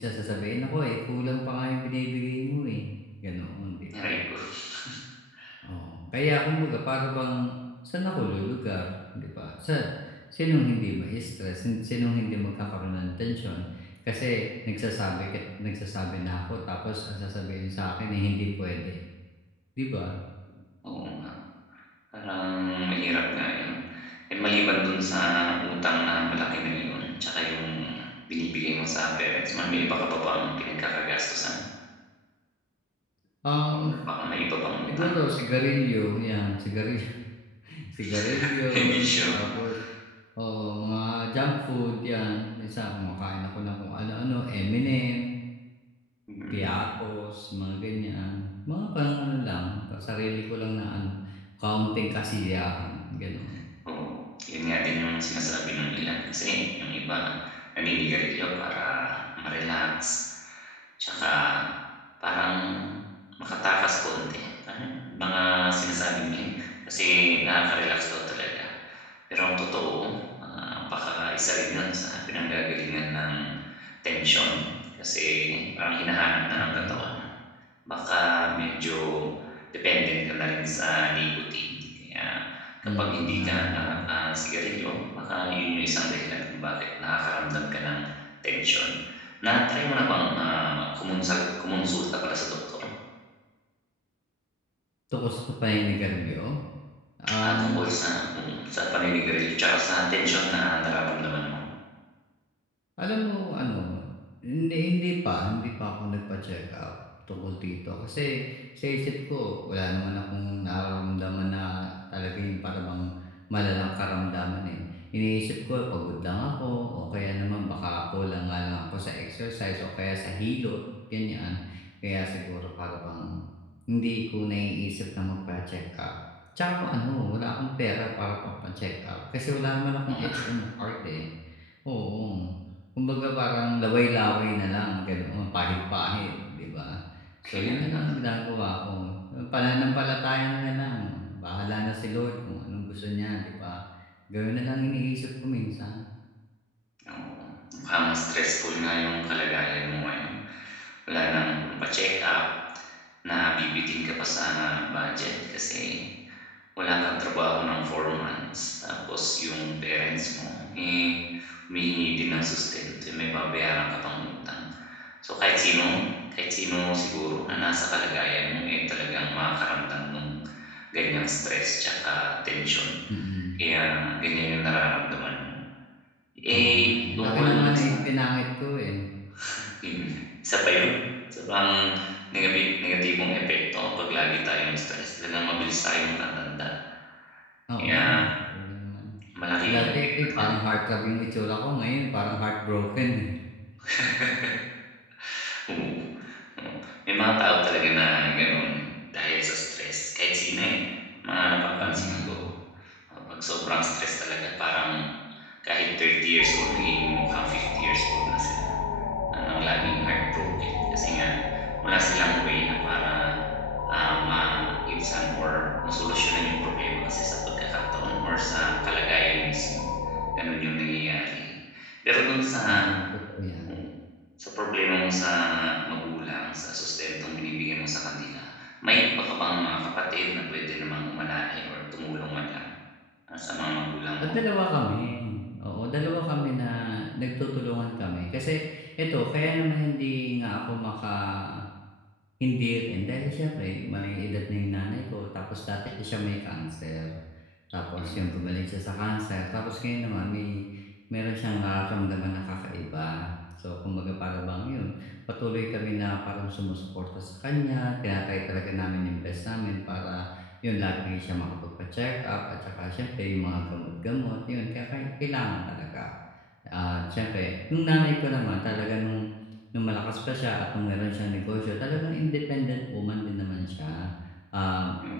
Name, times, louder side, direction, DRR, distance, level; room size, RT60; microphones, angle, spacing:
voice 1, 0.0-3.0 3.2-4.1 5.6-7.6 7.8-19.0 19.8-20.2 33.4-33.9 34.9-37.1 37.6-39.8 40.4-45.4 46.5-53.6 76.7-77.0 82.8-84.1 95.1-96.6 97.2-97.8 103.0-104.0 104.4-106.9 107.3-120.8 121.1-123.5 123.9-126.1 126.6-132.5 133.0-143.8 144.3-146.1 173.1-173.6 176.5-179.0 187.7-188.3 188.5-189.1 189.7-193.3 201.8-202.5 209.8-210.7 222.7-223.0 223.3-223.7 234.2-241.6 242.4-247.2 247.7-253.3 253.6-255.1 255.4-261.6 261.9-266.1 266.7-269.3 269.7-275.0, left 1 dB, 40° left, -2 dB, 0.9 m, -30 dB
voice 2, 3.9-5.0 5.3-5.6 20.8-21.3 21.7-21.8 22.1-31.6 33.8-35.1 38.0-39.4 39.6-39.9 46.3-46.7 53.9-54.2 54.5-61.7 62.2-63.0 63.4-74.7 75.0-77.3 77.9-92.9 97.4-101.7 130.0-130.5 137.4-138.0 147.1-152.4 152.7-156.5 156.8-173.3 173.6-175.5 176.4-176.9 177.2-178.0 179.3-187.4 187.8-188.3 189.3-189.9 190.3-190.5 193.8-194.6 195.2-202.5 202.8-205.0 205.4-209.1 209.3-213.6 213.9-223.0 223.7-223.9 224.4-232.7 233.3-234.3 248.0-248.1 275.0-275.1, equal, 5° left, -8 dB, 3.3 m, -28 dB
sound 1, 206.4-220.4, left 6 dB, 75° left, 0.5 m, -30 dB
9.3 x 7.7 x 4.9 m, 1.2 s
head